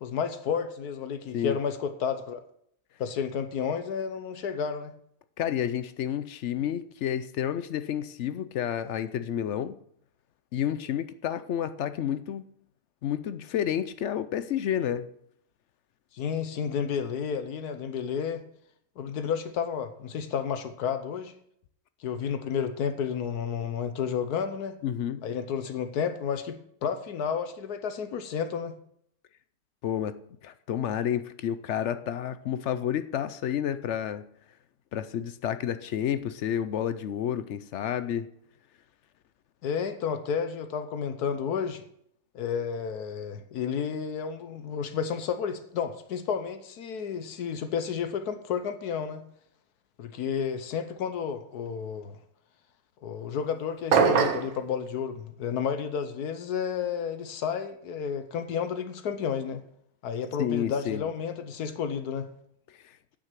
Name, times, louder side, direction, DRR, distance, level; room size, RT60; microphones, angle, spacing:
voice 1, 0.0-2.4 3.0-4.9 16.1-18.4 19.0-21.3 22.0-24.8 25.2-28.7 39.6-41.8 42.3-49.2 50.0-52.2 53.0-59.6 60.0-62.3, left 7 dB, 80° left, 9 dB, 1.3 m, -31 dB
voice 2, 5.4-9.8 10.5-12.4 13.0-15.1 24.8-25.2 29.8-30.2 30.4-34.2 34.9-38.3 60.4-61.0, left 10 dB, 65° left, 13 dB, 0.7 m, -30 dB
sound 1, 53.9-54.5, right 5 dB, 65° right, 1.3 m, -21 dB
8.9 x 6.5 x 7.6 m, 0.69 s
omnidirectional pair, 1.6 m